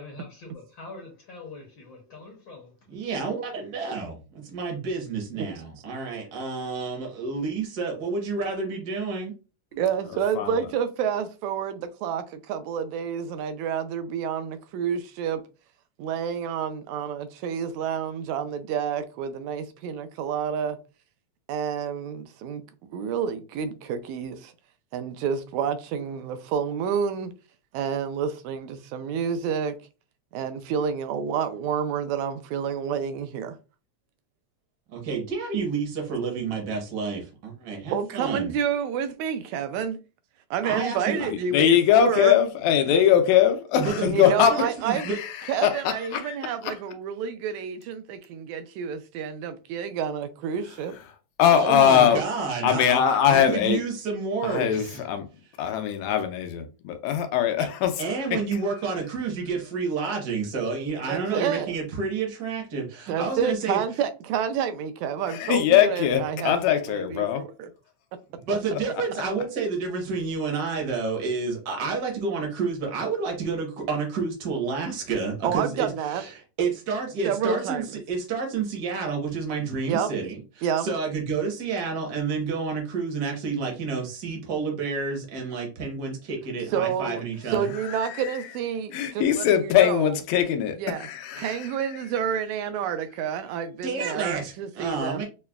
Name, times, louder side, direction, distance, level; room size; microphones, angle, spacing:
voice 1, 0.0-2.7, left 3 dB, 65° left, 1.2 m, -44 dB
voice 2, 2.9-9.3 34.9-38.5 40.6-41.3 42.9-43.0 43.8-45.2 51.5-55.0 57.6-57.7 58.0-63.8 68.4-76.3 76.6-87.7 93.8-95.2, right 4 dB, 55° right, 1.1 m, -29 dB
voice 3, 9.7-15.4 16.0-20.8 21.5-22.6 22.9-24.5 24.9-27.3 27.7-29.8 30.3-33.6 37.9-40.0 40.5-42.4 44.1-45.1 45.5-51.0 61.1-61.7 63.1-66.6 66.9-67.7 75.4-76.2 77.3-78.0 79.9-80.1 80.6-80.9 86.7-87.2 87.5-90.2 90.8-91.1 91.4-95.2, right 7 dB, 85° right, 1.9 m, -29 dB
voice 4, 41.2-44.6 45.0-45.3 45.6-46.4 51.4-52.2 52.6-53.8 54.5-55.2 55.6-57.9 65.3-67.4 88.0-88.1 88.9-91.6, left 9 dB, 80° left, 1.8 m, -21 dB
6.4 x 2.2 x 2.3 m
omnidirectional pair, 3.3 m